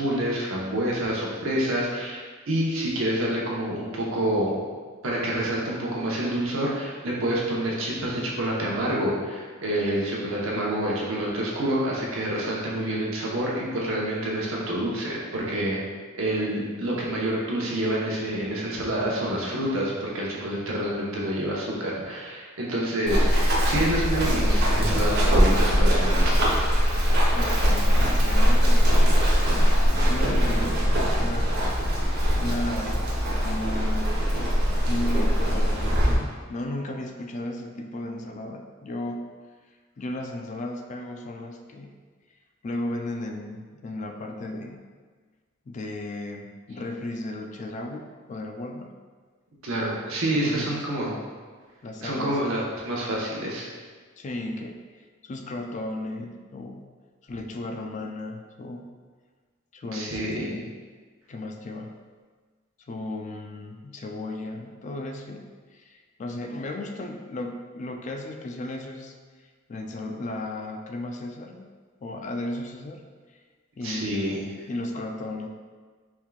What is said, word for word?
azules, frambuesas o fresas. Y si quieres darle como un poco, para que resalte un poco más el dulzor, le puedes poner chispas de chocolate amargo. Eh, el chocolate amargo o el chocolate oscuro hace que resalte muy bien el sabor y pues realmente no es tanto dulce, porque el, lo que mayor dulce lleva en ese, en esa ensalada son las frutas, porque el chocolate realmente no lleva azúcar. Entonces, sí, esa es una de mis ensaladas favoritas para cenar. Ok, entiendo. Entonces, creo que es una, una muy interesante porque no, nunca había escuchado ese tipo de ensalada. Yo, yo las ensaladas que hago son las que luego venden en, en la parte de, de refris del Chedraui o del Walmart. Claro, sí, esas son Esas, como, las son como las aguas, más fáciles. sí, que sus crotones o su lechuga romana, su, su Sí, este, ¿qué más lleva? Su mm, cebolla, todo eso. Y, no sé, me gusta lo, lo que hace especial eso es la, ensal- la crema César o aderezo César sí. y, y los crotones.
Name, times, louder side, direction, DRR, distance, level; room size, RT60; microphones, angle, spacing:
voice 1, 0.0-4.6 5.0-15.8 16.1-26.4 49.6-51.2 52.0-53.7 59.9-60.6 73.8-74.4, right 1 dB, 90° right, -4 dB, 0.9 m, -27 dB
voice 2, 10.3-10.7 27.3-29.3 30.0-30.9 31.2-31.6 32.3-34.2 34.9-39.3 40.0-41.9 42.6-44.8 45.7-49.0 50.2-50.7 51.8-52.6 54.2-54.9 55.2-56.9 57.2-58.9 59.7-60.8 61.3-61.9 62.9-69.1 69.7-71.8 72.0-73.0 73.8-75.5, left 2 dB, 35° left, 4 dB, 0.3 m, -35 dB
Run, 23.1-36.1, equal, 50° right, 0.9 m, -21 dB
4.5 x 3.6 x 2.3 m, 1.5 s
head